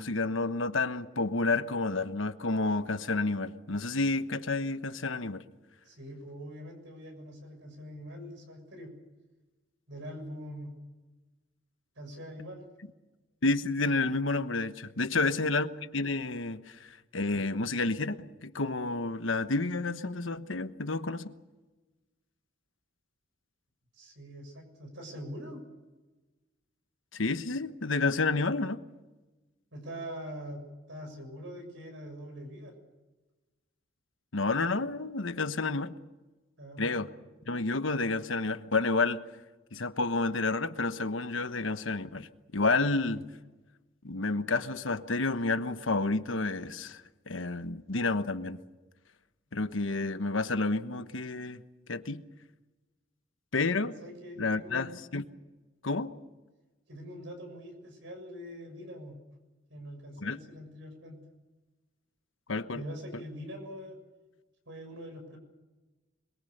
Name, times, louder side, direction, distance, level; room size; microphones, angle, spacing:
voice 1, 0.0-5.4 13.4-21.3 27.1-28.8 34.3-35.9 36.8-37.1 37.5-39.2 39.7-43.3 44.0-48.6 49.5-51.6 51.9-52.2 53.5-54.0 54.4-55.2 55.8-56.1 60.2-60.4 62.5-62.8, left 3 dB, 85° left, 1.2 m, -30 dB
voice 2, 5.8-8.9 9.9-10.7 11.9-12.6 15.1-15.6 23.9-25.6 29.7-30.6 30.9-32.8 36.6-37.0 43.0-43.2 54.0-55.0 56.9-59.2 59.7-61.2 62.7-64.0 64.6-65.4, equal, 70° right, 6.8 m, -43 dB
27.0 x 22.5 x 6.7 m
head